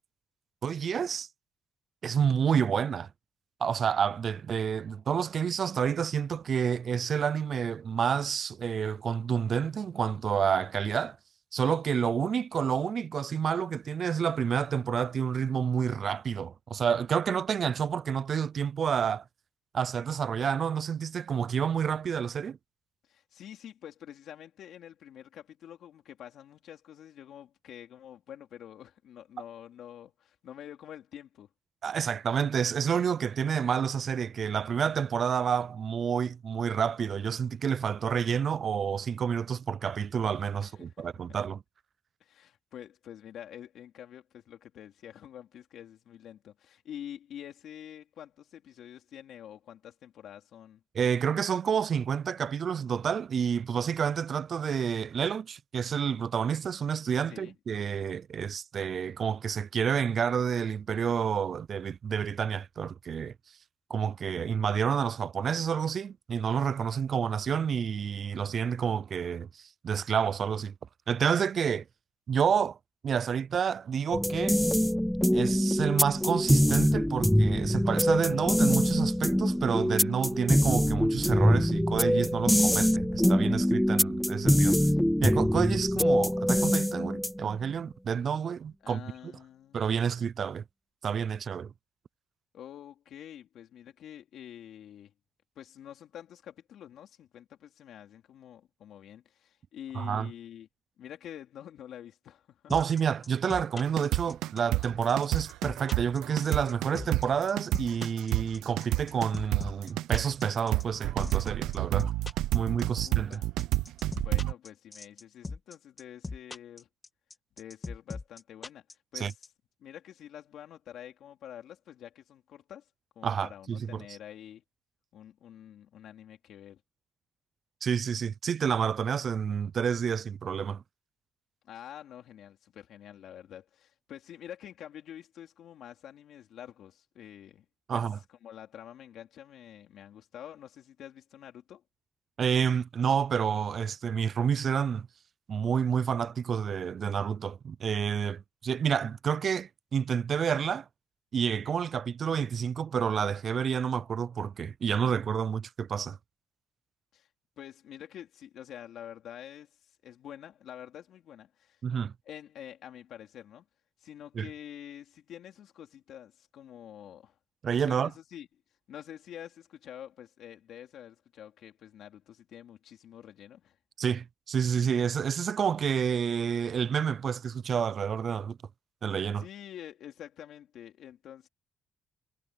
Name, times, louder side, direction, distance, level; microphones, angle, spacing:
voice 1, 0.6-1.3 2.0-3.1 3.6-11.2 11.5-19.2 19.7-22.6 31.8-41.6 50.9-63.3 63.9-70.7 71.1-71.8 72.3-72.8 73.0-74.6 75.3-84.8 85.2-89.0 89.7-90.6 91.0-91.7 100.0-100.3 102.7-112.1 112.5-113.4 119.1-119.3 123.2-124.0 127.8-130.8 137.9-138.2 142.4-145.1 145.5-150.9 151.3-156.2 161.8-162.1 164.4-164.5 167.6-168.1 174.0-178.6 179.0-179.4, right 7 dB, 55° right, 0.5 m, -29 dB
voice 2, 23.1-31.5 40.6-41.1 42.2-50.8 57.3-57.6 88.8-89.9 92.5-95.1 95.6-100.7 101.0-102.7 112.9-113.5 114.2-116.9 117.6-118.8 119.1-119.4 119.8-122.8 123.2-124.6 125.1-126.8 131.6-137.6 137.9-138.1 138.4-141.8 157.1-157.3 157.6-159.8 160.0-161.8 162.3-163.7 164.0-167.3 167.8-168.5 168.9-173.8 179.4-181.5, left 10 dB, 75° left, 4.1 m, -47 dB
sound 1, 74.1-87.6, equal, 5° left, 0.4 m, -24 dB
sound 2, 102.7-119.5, left 3 dB, 25° left, 2.0 m, -39 dB
sound 3, 103.9-114.5, right 17 dB, 90° right, 0.7 m, -29 dB
cardioid pair, 90°, 0 cm